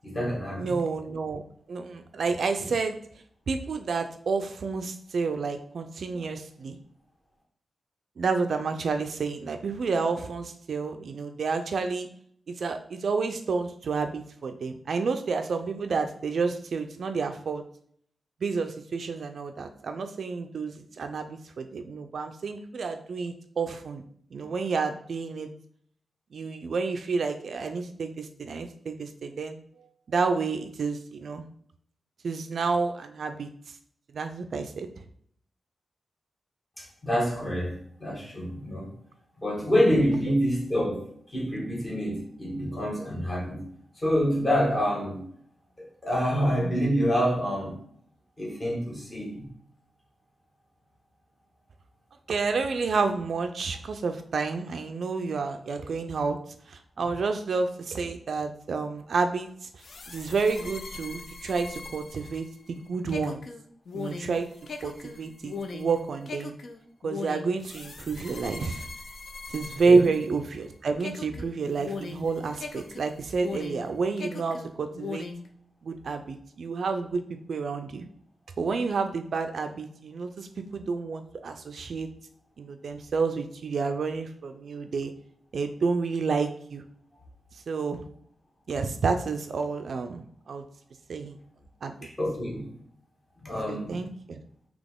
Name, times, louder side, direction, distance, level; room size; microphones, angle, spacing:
voice 1, 0.0-0.8 36.8-38.9 39.4-43.7 44.0-45.3 45.8-47.8 48.4-49.5 69.8-70.0 92.0-92.7 93.4-94.1, equal, 25° left, 1.3 m, -27 dB
voice 2, 0.6-1.4 1.7-3.0 3.5-6.8 8.2-12.1 12.5-17.6 18.4-24.0 24.3-25.5 26.3-29.6 30.1-31.5 32.2-33.5 34.1-34.9 40.3-40.4 52.3-56.4 56.7-59.7 60.1-63.4 63.9-64.5 64.8-66.5 67.0-68.9 69.5-75.3 75.8-77.2 77.5-78.1 78.6-82.1 82.6-85.1 85.5-86.8 87.7-88.0 88.7-90.6 91.1-91.4 91.8-92.1 93.7-94.4, right 4 dB, 60° right, 0.3 m, -29 dB
sound 1, 59.8-70.7 71.0-73.9 74.2-75.5, left 4 dB, 50° left, 0.4 m, -40 dB
4.0 x 2.9 x 3.6 m
wide cardioid pair, 175°, 0 cm